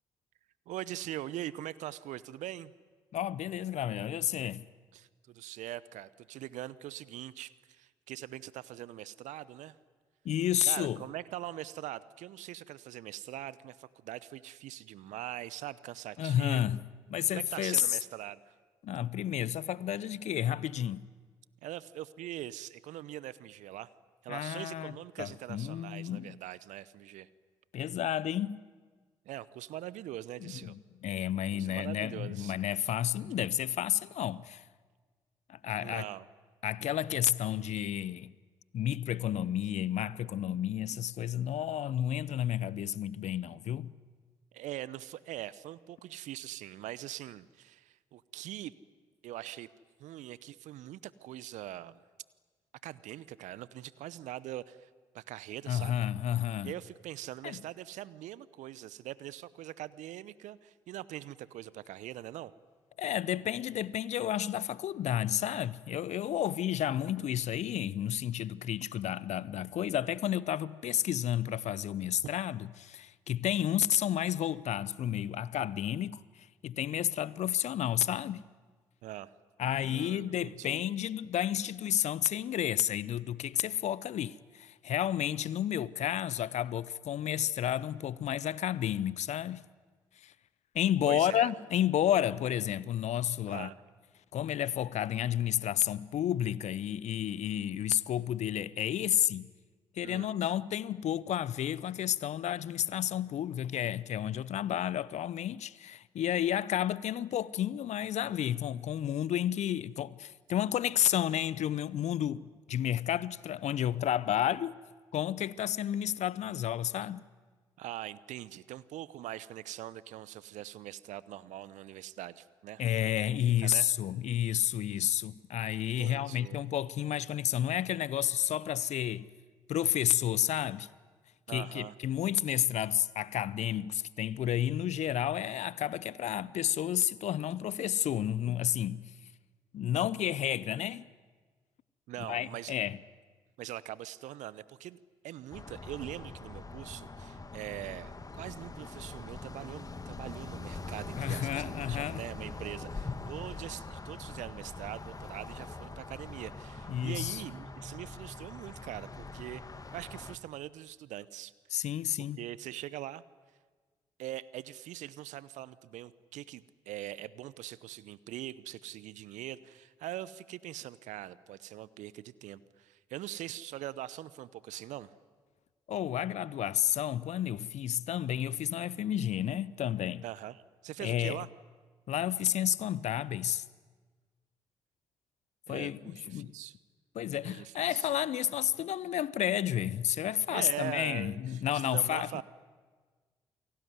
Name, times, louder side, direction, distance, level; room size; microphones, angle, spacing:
voice 1, 0.7-2.7 4.9-9.8 10.6-16.8 17.3-18.5 21.6-23.9 24.2-27.3 29.3-30.7 31.5-32.5 35.8-36.3 44.5-48.7 49.2-49.7 50.0-52.0 52.8-54.9 55.1-56.0 56.6-62.5 67.2-67.3 79.0-79.3 79.9-80.8 91.1-91.5 93.5-93.8 100.0-100.3 117.8-122.8 123.3-123.9 126.0-126.7 131.5-131.9 142.1-142.7 143.6-145.0 145.2-159.6 159.9-161.9 162.4-163.2 164.2-175.1 180.2-181.5 185.7-186.8 187.4-188.1 190.5-192.4, right 14 dB, 70° right, 0.8 m, -42 dB
voice 2, 3.1-4.6 10.2-11.0 16.2-16.8 17.1-17.9 18.8-21.0 24.3-24.9 25.2-26.4 27.7-28.6 30.4-34.6 35.5-36.1 36.6-38.3 38.7-43.9 55.7-56.7 57.4-57.6 63.0-78.4 79.6-89.6 90.2-90.3 90.7-93.7 94.3-99.5 100.0-114.8 115.1-117.2 122.8-129.3 129.7-130.9 131.5-139.1 139.7-141.1 142.2-143.0 151.1-152.2 156.9-157.4 161.7-162.4 175.9-180.2 181.0-181.4 182.1-183.6 185.7-186.5 187.1-192.4, left 11 dB, 60° left, 0.8 m, -31 dB
sound 1, 145.5-160.4, left 3 dB, 25° left, 2.1 m, -43 dB
29.0 x 21.5 x 9.5 m
hypercardioid pair, 40°, 13 cm